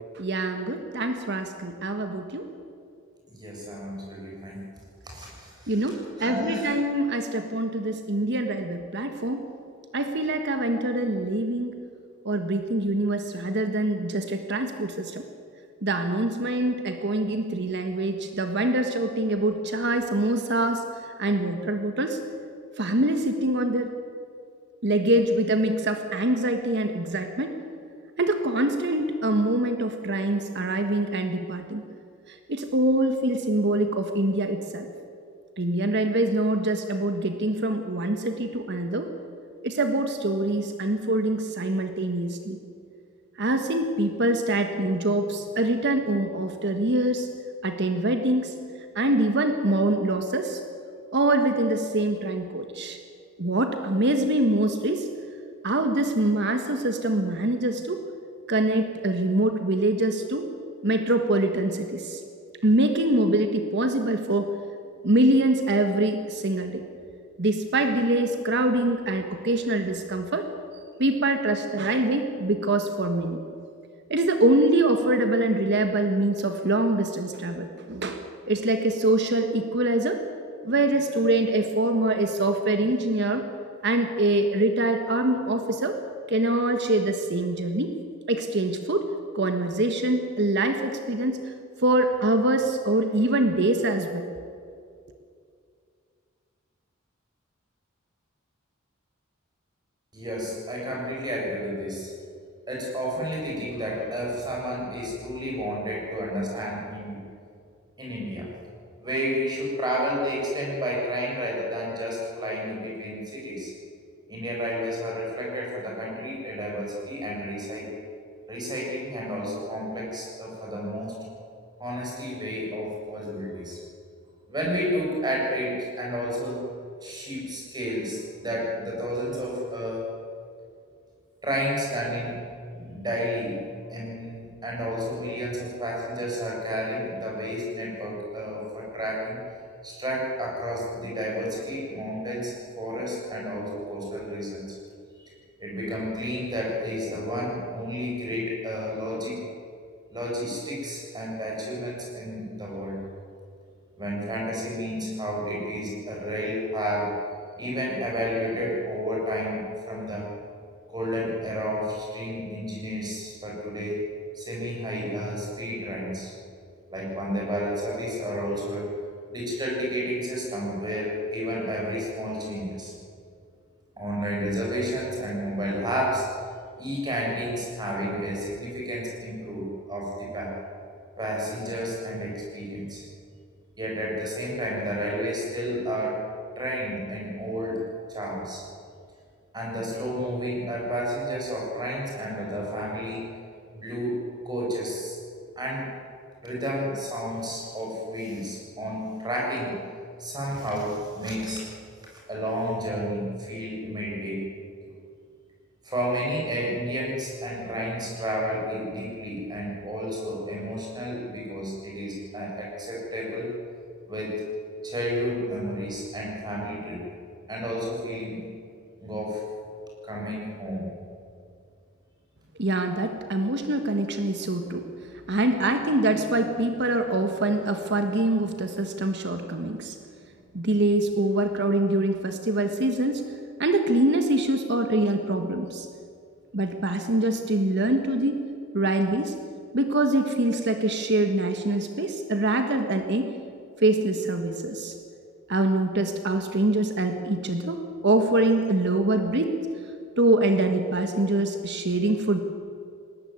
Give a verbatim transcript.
Yeah, I'm good. Thanks for asking. How about you? Yes, I'm absolutely fine. You know, every time I step onto this Indian railway platform, I feel like I've entered a living or breathing universe rather than just a transport system. The announcement echoing in three language, the vendors shouting about chai, samosas, and water bottles, families sitting on their luggage with a mix of anxiety and excitement, and the constant uh, movement of trains arriving and departing. It all feels symbolic of India itself. Indian Railway is not just about getting from one city to another, it's about stories unfolding simultaneously. I have seen people start new jobs, return home after years, attend weddings, and even mourn losses, all within the same train coach. What amazed me most is how this massive system manages to connect remote villages to metropolitan cities, making mobility possible for millions every single day. Despite delays, crowding, and occasional discomfort, people trust the railway because for many, it is the only affordable and reliable means of long distance travel. It's like a social equalizer where a student, a farmer, a software engineer, and a retired army officer can all share the same journey, exchange food, conversation, life experience for hours or even days as well. Yes, I completely agree with this. It's oftenly thinking that if someone is truly wanted to understand in in India, where we should travel the extent by train rather than just flying between cities. Indian railways are reflected for the country uh, diversity and recyc- recycling and also complex uh, for the most honesty way of possibilities. When we took at it and also sheep scales that the thousands of uh, trains running daily in, and also millions of passengers are carrying the waste network uh, for tracking struck across the diversity mountains forest and also coastal regions. It become clean that is the one only great uh, logic logistics and achievements in the world. When fantasy means how it is a rail have even evaluated over time from the golden era of steam engineers for today semi-high uh, speed trains like Vande Bharat service are also a digital ticketing system where even every small changes. Online reservations and mobile apps, e-canteens having a significant improve of the pa- passengers and experience. Yet at the same time, the railways still are trained in old charms and the slow moving uh, passengers of trains and the family blue coaches and rhythm sounds of wheels on tracking somehow makes a long journey feel meditative. For many uh, Indians and trains travel i- deeply and also emotional because it is uh, acceptable with childhood memories and family trip and also feeling of coming home. Yeah, that emotional connection is so true. And I think that's why people are often uh, forgiving of the system shortcomings. Delays, overcrowding during festival seasons, and the cleanness issues are real problems. But passengers still learn to the railways because it feels like a shared national space rather than a faceless services. I've noticed how strangers help each other, offering lower breaths to elderly passengers, sharing food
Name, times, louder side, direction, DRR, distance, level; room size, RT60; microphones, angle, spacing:
voice 1, 0.1-2.5 5.7-9.5 9.9-11.7 12.2-15.2 15.8-20.8 21.2-22.2 22.8-23.9 24.8-27.6 28.2-31.8 32.3-34.9 35.6-39.1 39.6-42.6 43.4-47.3 47.6-48.6 48.9-50.6 51.1-53.0 53.4-55.1 55.6-58.0 58.5-60.5 60.8-62.2 62.6-64.5 65.0-66.8 67.4-70.5 71.0-73.4 74.1-78.2 78.5-80.2 80.6-83.4 83.8-86.0 86.3-87.9 88.3-89.1 89.3-91.5 91.8-94.3 222.6-224.9 225.3-230.0 230.5-233.2 233.6-235.9 236.5-238.4 238.7-239.3 239.7-243.3 243.8-244.9 245.5-249.6 250.2-252.4, right 1 dB, 60° right, 7 dB, 1.6 m, -24 dB
voice 2, 3.3-4.6 5.0-6.7 100.1-102.1 102.7-107.2 108.0-108.5 109.0-113.7 114.3-117.9 118.5-121.1 121.8-123.8 124.5-126.6 127.0-130.1 131.4-132.4 132.7-139.4 139.8-144.8 145.6-149.4 150.1-153.0 154.0-157.2 157.6-160.3 160.9-164.0 164.3-166.3 166.9-168.9 169.3-172.9 174.0-176.3 176.8-180.5 181.2-183.0 183.8-186.2 186.6-187.8 188.1-188.6 189.5-193.2 193.7-194.1 194.4-195.2 195.6-195.9 196.4-199.8 200.2-201.8 202.1-204.5 205.8-213.5 214.1-214.4 214.8-217.0 217.5-218.4 219.0-219.4 220.0-221.0, equal, 20° right, -2 dB, 8.0 m, -31 dB
21.0 x 19.0 x 9.6 m, 2.3 s
head